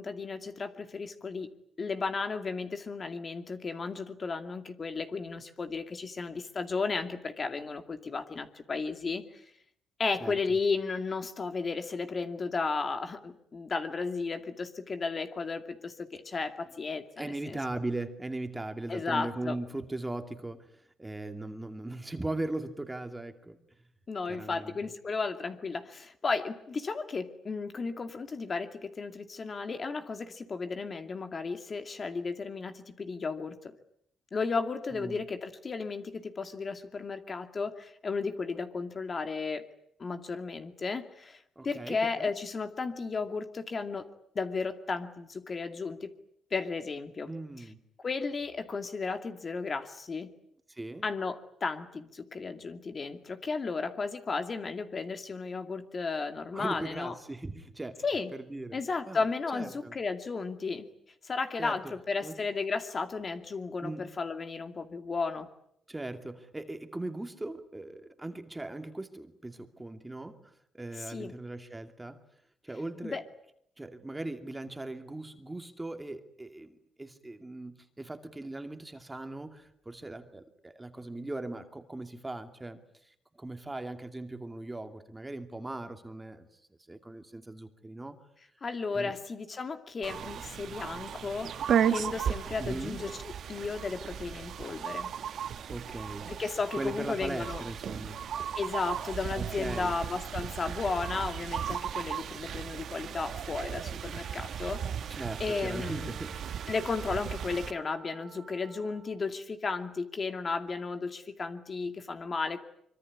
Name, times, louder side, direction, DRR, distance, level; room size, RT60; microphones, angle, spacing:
voice 1, 0.0-1.5 1.8-9.4 10.0-17.6 18.9-19.6 24.1-33.7 34.3-39.6 40.0-44.1 44.3-46.1 46.5-47.3 48.0-50.3 51.0-57.1 58.0-58.3 58.7-60.9 61.2-65.5 70.9-71.3 73.0-73.2 88.6-93.2 93.5-95.1 96.3-97.6 98.6-105.1 105.4-106.2 106.7-112.6, left 4 dB, 40° left, 7 dB, 2.4 m, -34 dB
voice 2, 10.2-10.6 17.2-23.6 24.3-24.9 34.9-35.2 41.6-42.3 47.3-47.8 50.7-51.1 56.5-58.0 58.3-59.3 59.5-59.9 61.6-61.9 62.2-62.4 63.8-64.0 65.9-72.2 72.6-73.2 73.8-86.5 86.9-88.2 88.9-89.2 92.6-93.0 95.7-96.3 96.8-98.6 99.4-99.9 105.1-106.5, right 2 dB, 15° right, 7 dB, 2.5 m, -39 dB
sound 1, 90.0-107.7, right 8 dB, 65° right, 1.3 m, -35 dB
Wind instrument woodwind instrument, 105.2-109.3, right 6 dB, 50° right, 3.7 m, -51 dB
24.5 x 23.0 x 9.7 m, 0.73 s
cardioid pair, 90°, 0 cm